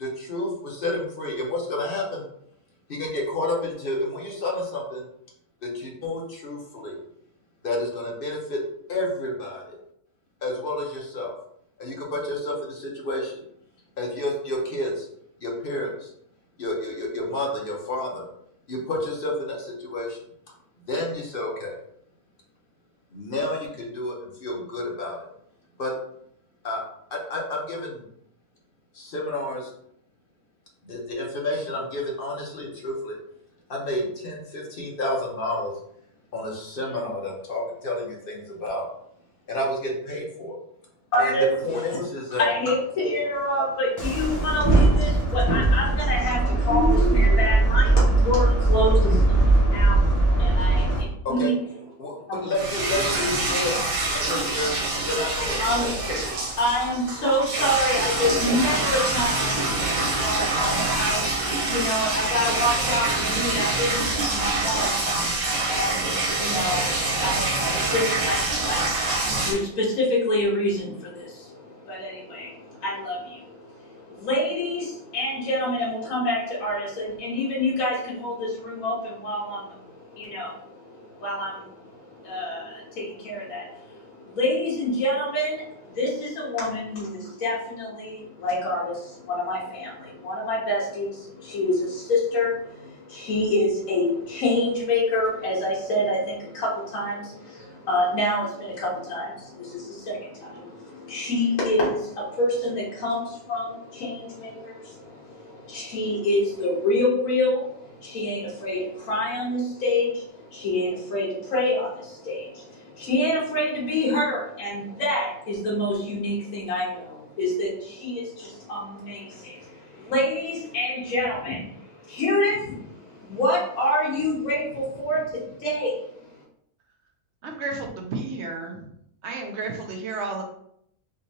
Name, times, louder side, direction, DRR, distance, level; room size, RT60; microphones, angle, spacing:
voice 1, 0.0-2.2 2.9-5.1 5.6-7.0 7.6-8.6 8.9-9.8 10.4-11.3 11.8-13.3 14.0-15.1 15.4-16.1 16.6-18.3 18.7-20.2 20.9-21.8 23.1-25.3 25.8-25.9 26.6-26.8 27.1-28.0 28.9-29.7 30.8-33.2 33.7-35.7 36.3-38.9 39.5-40.6 41.2-41.3 41.6-42.5 51.2-51.5 52.0-52.2 52.4-56.3, left 1 dB, 45° left, -1 dB, 0.9 m, -30 dB
voice 2, 41.1-41.8 42.4-51.5 52.3-52.4 55.6-55.9 56.6-126.4, left 1 dB, 75° left, -6 dB, 1.3 m, -27 dB
sound 1, 44.0-51.0, right 2 dB, 15° left, 0.7 m, -20 dB
sound 2, 52.5-69.5, right 2 dB, 85° right, 1.5 m, -25 dB
voice 3, 127.4-128.9 129.2-130.4, right 3 dB, 60° right, 2 dB, 0.9 m, -32 dB
3.6 x 3.0 x 2.7 m, 0.70 s
omnidirectional pair, 1.5 m